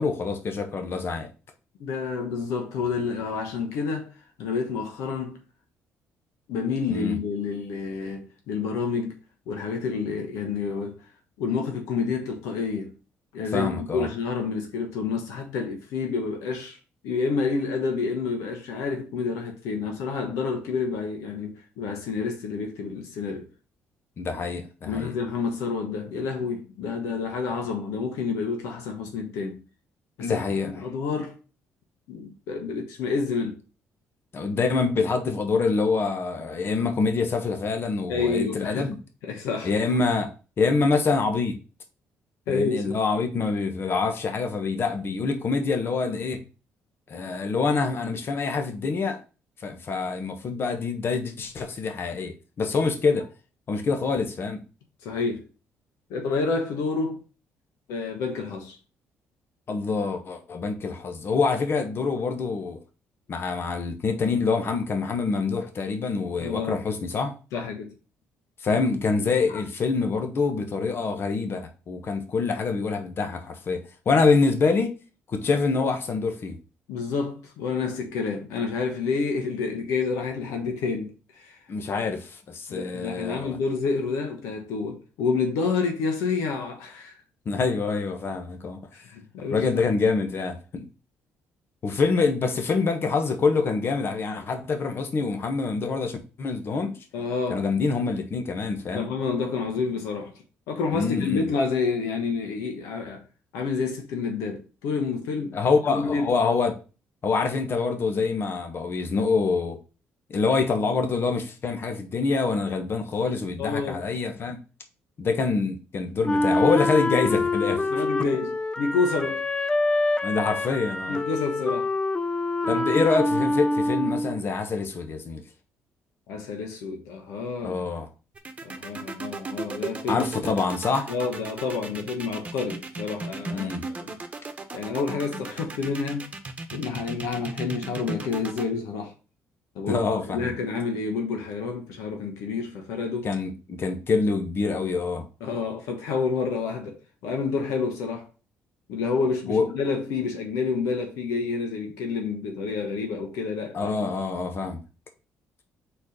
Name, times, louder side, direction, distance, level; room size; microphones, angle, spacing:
voice 1, 0.0-1.3 6.9-7.2 13.5-14.1 24.2-25.1 30.2-30.7 34.3-39.0 39.6-41.6 42.5-46.4 47.1-49.2 49.6-53.2 53.7-54.6 59.7-62.8 63.3-67.3 68.6-75.0 75.3-76.6 81.7-83.6 87.4-88.8 89.5-90.8 91.8-97.0 97.5-99.1 100.9-101.5 105.5-106.8 107.2-109.8 110.3-114.6 115.2-117.8 120.2-121.2 122.7-125.4 127.6-128.1 130.1-131.1 133.5-133.8 139.9-140.5 143.2-145.2 149.5-149.7 153.7-154.8, left 4 dB, 50° left, 1.3 m, -26 dB
voice 2, 1.8-4.1 4.4-5.4 6.5-9.2 9.5-11.0 11.4-13.0 13.3-16.8 17.0-23.5 24.8-29.6 30.2-30.4 30.8-31.3 32.1-33.6 38.1-38.9 39.2-39.7 42.5-42.9 55.0-55.4 56.1-57.2 57.9-58.8 66.4-66.8 67.5-67.9 69.5-69.6 76.9-81.6 82.7-87.2 88.9-89.8 97.1-97.6 98.9-100.3 100.7-103.2 103.5-105.6 105.9-106.3 113.6-114.0 117.8-119.5 121.1-121.9 122.6-123.0 126.3-127.8 128.6-130.2 131.1-134.2 134.7-136.3 136.7-139.1 139.7-143.3 145.4-148.3 148.9-154.1, left 4 dB, 85° left, 1.2 m, -29 dB
Wind instrument woodwind instrument, 116.2-124.4, left 2 dB, 20° left, 0.5 m, -26 dB
sound 1, 128.4-138.6, right 3 dB, 30° right, 1.2 m, -35 dB
4.6 x 4.2 x 5.1 m
supercardioid pair, 75°, 5 cm